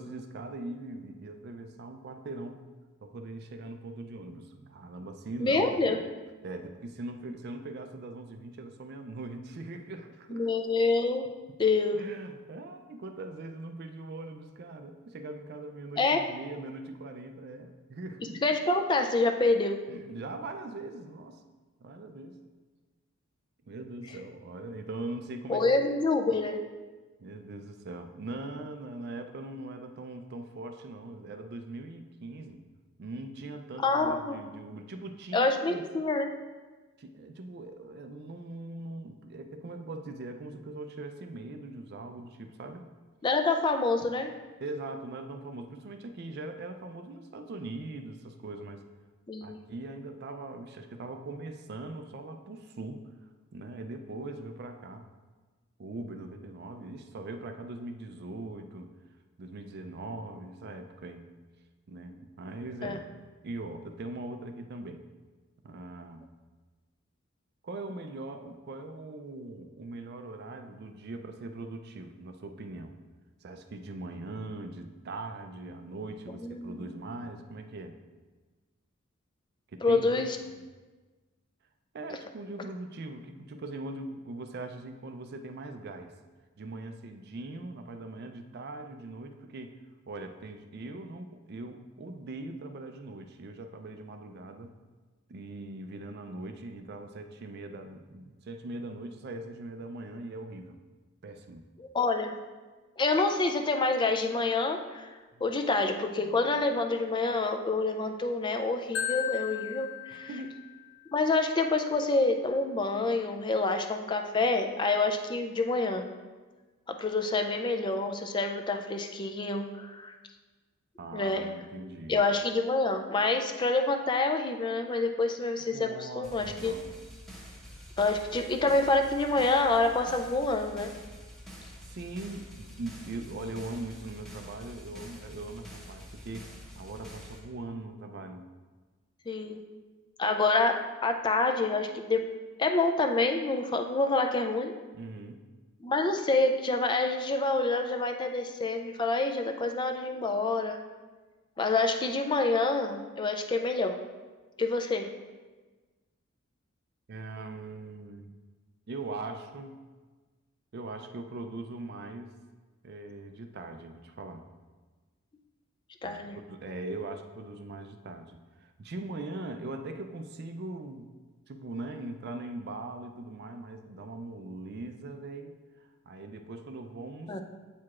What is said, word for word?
de escada e, e atravessar um quarteirão para poder chegar no ponto de ônibus. Caramba, assim. Meu Deus! É, porque se não, se eu não pegasse das onze e vinte, era só meia-noite. Meu Deus! Ah, quantas vezes eu não perdi o ônibus, cara? Chegava em casa meia-noite e meia, meia-noite e quarenta, é. Isso que eu ia te perguntar, você já perdeu? Já várias vezes, nossa, várias vezes. Meu Deus do céu, olha, então eu não sei como Ou é que. eu de Uber, né? Meu Deus do céu. Na, na, na época não, não era tão, tão forte, não. Era dois mil e quinze. Não tinha tanto de, Ah, de, de Uber. Tipo, eu tinha, acho que tinha, né? ti- é, tipo, é, é, não, não- é, é como é que eu posso dizer? É como se o pessoal tivesse medo de usar algo do tipo, sabe? Não era tão famoso, né? Exato, não era tão famoso. Principalmente aqui, já era, era famoso nos Estados Unidos, essas coisas, mas Sim. aqui ainda tava, vixe, acho que tava começando só lá pro sul, né? E depois veio pra cá. Uber noventa e nove, isso só veio pra cá dois mil e dezoito, dois mil e dezenove, essa época aí, né? Mas é. É. E ó, eu tenho uma outra aqui também. Ah, qual é o melhor, qual é o, o melhor horário do dia para ser produtivo, na sua opinião? Você acha que de manhã, de tarde, à noite você produz mais? Como é que é? Que tem. Produz. É tipo um dia produtivo, que, tipo assim, onde você acha assim, quando você tem mais gás. De manhã cedinho, na parte da manhã, de tarde, de noite, porque, olha, tem, eu não, eu odeio trabalhar de noite. Eu já trabalhei de madrugada e virando à noite, e entrava às sete e meia da, sete e meia da noite, saía às sete e meia da manhã e é horrível. Péssimo. Olha, eu não sei se eu tenho mais gás de manhã ou de tarde, porque quando eu levanto de manhã, eu levanto, né, horrível, é horrível. Mas eu acho que depois que você toma um banho, relaxa, toma um café, aí eu acho que de manhã a produção é bem melhor, seu cérebro tá fresquinho, Ah, né? Eu entendi. acho que de manhã. Mas pra levantar é horrível, né? Mas depois também você se acostuma. Eu Acho Nossa. que, eu acho que de- E também fala que de manhã a hora passa voando, né? Sim, eu- olha, eu amo isso no meu trabalho, eu amo, eu amo essa parte, porque a hora passa voando no trabalho. Sim. Agora, à tarde, eu acho que de- é bom também, não, fa- não vou falar que é ruim, Uhum. mas não sei, que já vai, a gente já vai olhando, já vai entardecendo e falar, aí, já tá quase na hora de ir embora. Mas eu acho que de manhã, eu acho que é melhor. E você? É, hum, eu acho, eu acho que eu produzo mais é, de tarde, vou te falar. De Eu acho que eu tarde. produ- é, eu acho que eu produzo mais de tarde. De manhã, eu até que eu consigo, tipo, né, entrar no embalo e tudo mais, mas dá uma moleza, velho. Aí depois, quando eu vou almoçar.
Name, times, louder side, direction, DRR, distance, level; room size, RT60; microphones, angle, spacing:
voice 1, 0.0-2.6 3.0-6.0 6.4-10.5 11.9-18.4 19.9-21.4 21.8-22.4 23.7-25.8 26.3-26.4 27.2-32.6 33.0-35.8 37.0-42.9 44.0-44.1 44.6-48.8 49.4-53.0 53.5-55.1 55.8-58.9 59.4-61.3 61.9-63.0 63.4-65.0 65.6-66.3 67.6-73.0 73.4-77.9 79.7-80.1 80.5-80.7 81.9-86.1 86.6-89.7 90.1-94.8 95.3-100.8 101.2-101.6 105.3-105.6 106.2-106.4 110.1-110.6 121.0-122.2 125.6-127.0 131.9-136.5 136.8-138.5 144.9-145.4 157.1-158.3 158.9-159.8 160.7-162.3 162.8-164.4 166.0-166.2 166.5-171.1 171.5-177.4, right 2 dB, 50° right, 7 dB, 0.4 m, -41 dB
voice 2, 5.4-6.0 10.3-11.3 11.6-12.0 16.0-16.2 18.4-19.8 25.5-26.6 33.8-34.4 35.3-36.3 43.2-44.3 49.3-49.6 62.8-63.0 76.4-76.8 79.8-80.3 101.8-102.3 103.0-105.1 105.4-110.3 111.1-116.0 117.0-120.1 121.1-121.5 122.1-126.7 128.0-130.9 139.3-139.6 140.2-142.3 142.6-144.7 145.8-150.8 151.6-154.0 154.6-155.1 166.0-166.4 177.3-177.4, left 3 dB, 20° left, 5 dB, 0.3 m, -27 dB
Marimba xylophone, 108.9-111.0, left 10 dB, 65° left, 0.7 m, -36 dB
sound 1, 126.2-137.4, equal, ahead, 0.9 m, -47 dB
8.4 x 4.6 x 2.4 m, 1.3 s
head